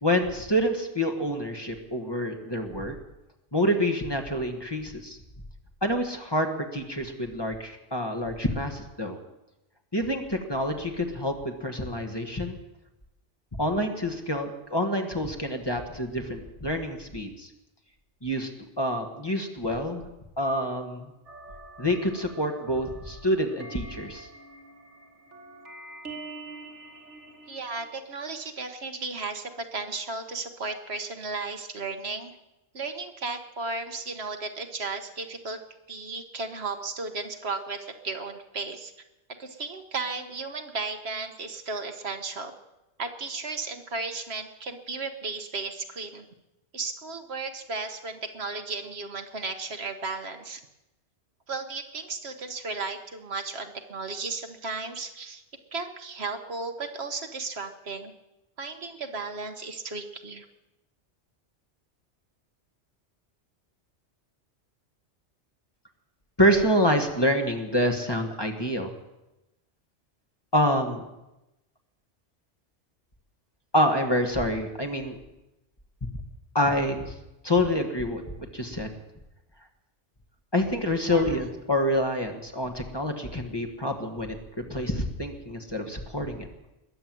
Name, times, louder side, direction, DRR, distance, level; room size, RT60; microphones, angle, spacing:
voice 1, 0.0-2.9 3.5-5.2 5.8-9.2 9.9-12.6 13.6-17.5 18.2-18.5 18.8-20.1 20.4-21.1 21.8-24.3 66.4-68.9 70.5-71.0 73.7-75.2 76.5-77.1 77.4-78.2 78.5-78.9 80.5-86.5, equal, 20° left, 4 dB, 1.6 m, -27 dB
sound 1, 21.3-27.9, right 2 dB, 85° right, 2.7 m, -45 dB
voice 2, 27.5-32.3 32.7-35.6 35.9-38.9 39.4-42.5 43.0-46.3 46.7-50.6 51.5-55.4 55.7-58.1 58.6-60.4 81.0-81.4, right 3 dB, 65° right, 6 dB, 1.5 m, -35 dB
21.0 x 9.0 x 7.7 m, 0.98 s
omnidirectional pair, 1.2 m